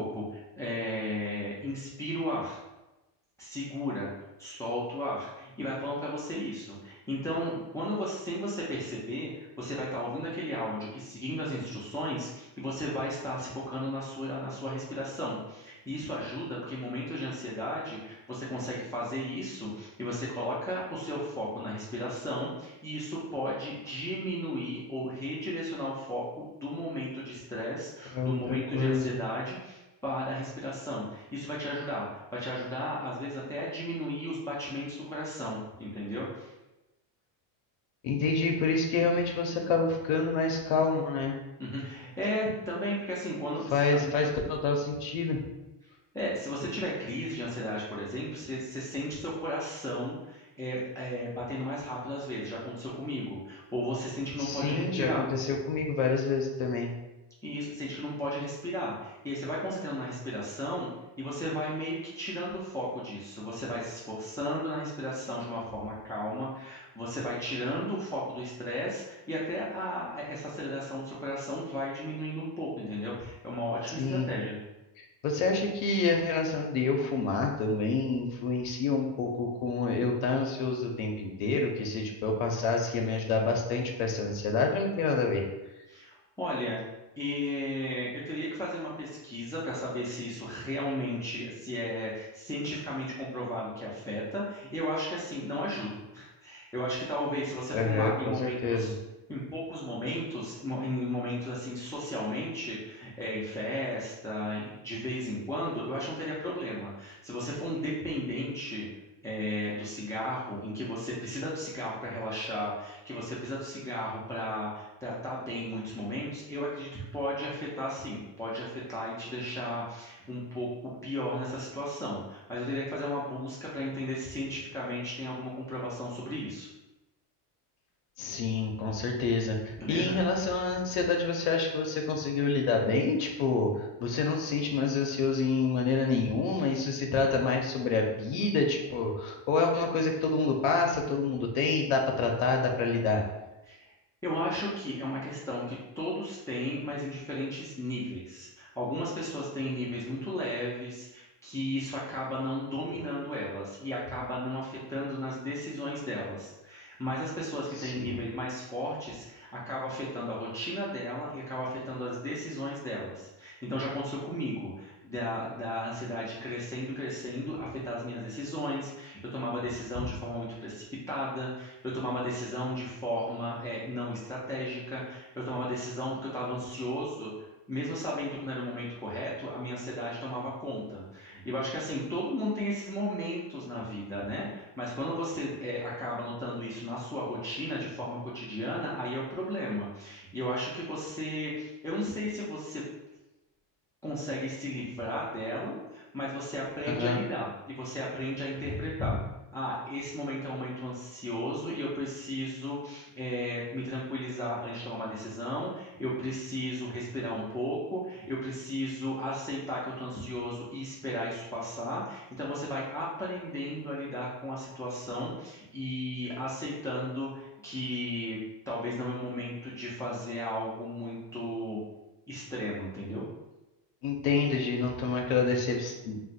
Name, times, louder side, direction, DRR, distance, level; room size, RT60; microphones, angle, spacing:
voice 1, 0.0-2.6 3.4-4.1 4.4-36.5 41.6-44.1 46.1-55.2 57.4-60.9 61.2-74.6 85.9-86.8 87.2-98.9 99.3-108.9 109.2-120.7 121.0-126.7 129.8-130.1 143.7-143.8 144.2-192.8 194.0-199.2 199.5-218.4 218.7-221.8 222.3-223.3, left 1 dB, 5° left, -6 dB, 0.4 m, -35 dB
voice 2, 28.1-29.1 38.0-41.4 43.7-45.4 54.4-56.9 74.0-74.3 75.0-85.4 97.7-98.9 128.2-143.2 157.8-158.2 196.9-197.2 198.6-198.7 199.0-199.1 224.0-226.2, left 4 dB, 85° left, 1 dB, 0.7 m, -28 dB
2.5 x 2.2 x 3.9 m, 1.0 s
cardioid pair, 145°, 50 cm